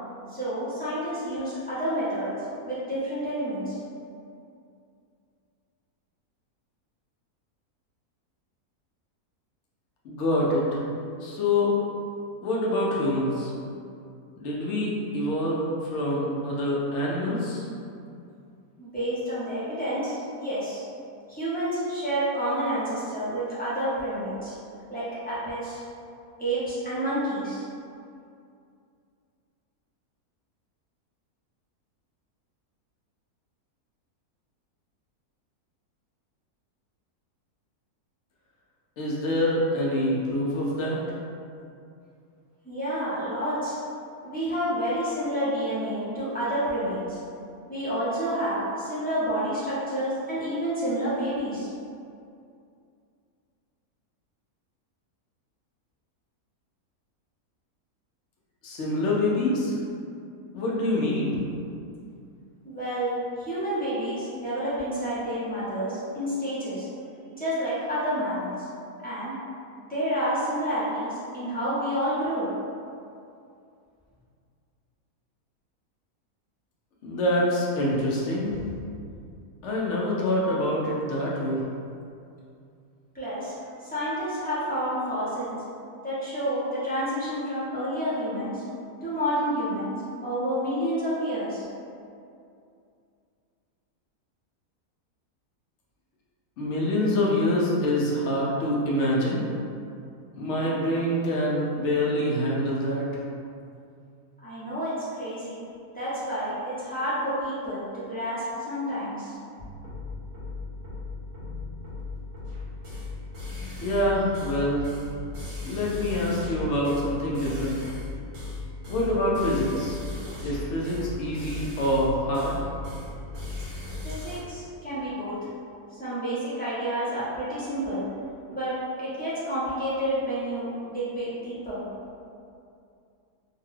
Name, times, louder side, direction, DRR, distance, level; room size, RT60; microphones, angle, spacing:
voice 1, 0.3-2.3 2.6-3.8 18.8-20.8 21.3-24.5 24.9-25.8 26.4-27.6 42.6-43.8 44.2-47.2 47.7-51.7 62.6-66.9 67.3-68.7 69.0-69.3 69.9-72.5 83.1-85.6 86.0-88.6 89.0-89.9 90.2-91.6 104.4-105.6 105.9-109.4 124.0-125.4 125.9-128.0 128.5-131.8, equal, 10° left, -13 dB, 0.5 m, -29 dB
voice 2, 10.0-10.8 11.2-11.7 12.4-13.5 14.4-15.6 15.9-17.7 39.0-41.2 58.6-59.8 60.5-61.4 77.0-78.7 79.6-81.6 96.6-99.4 100.4-103.2 113.8-114.9 115.6-117.8 118.9-120.0 120.4-122.6, left 1 dB, 65° left, -4 dB, 0.7 m, -26 dB
sound 1, 109.6-124.4, left 3 dB, 60° right, 1.1 m, -37 dB
2.8 x 2.2 x 3.2 m, 2.4 s
omnidirectional pair, 1.6 m